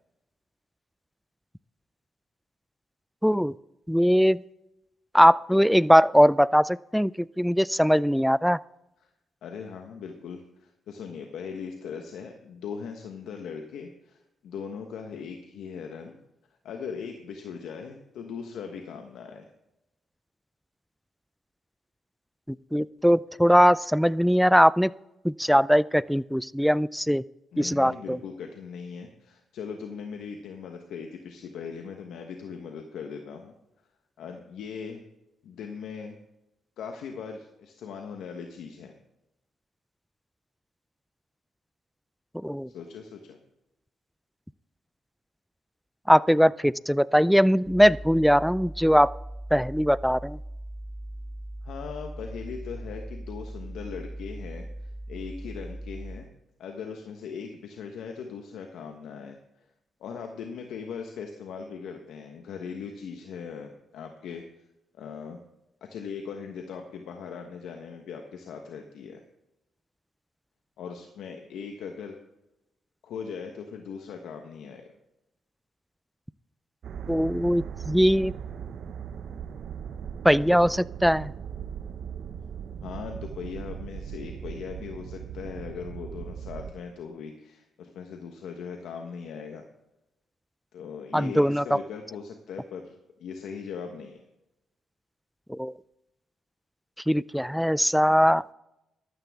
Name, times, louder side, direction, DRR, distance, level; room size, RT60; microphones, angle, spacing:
voice 1, 3.2-3.5 3.9-4.4 5.1-8.6 22.5-24.9 25.2-27.2 27.6-28.2 42.4-42.7 46.1-49.1 49.5-50.4 77.1-78.3 80.2-80.8 81.0-81.3 91.1-91.8 95.5-95.7 97.1-98.4, equal, ahead, 21 dB, 0.3 m, -21 dB
voice 2, 9.4-16.2 16.6-19.4 27.5-33.5 34.2-35.0 35.4-36.2 36.8-39.0 42.7-43.4 51.6-56.3 56.6-59.4 60.0-64.4 64.9-65.4 65.9-69.2 70.8-72.2 73.0-74.9 80.5-80.6 82.8-89.7 90.7-94.2, left 6 dB, 80° left, 4 dB, 1.1 m, -39 dB
sound 1, 47.6-56.2, right 1 dB, 45° right, 2.7 m, -39 dB
sound 2, 76.8-86.7, right 8 dB, 65° right, 0.7 m, -38 dB
13.0 x 12.5 x 3.6 m, 0.90 s
cardioid pair, 70°, 0 cm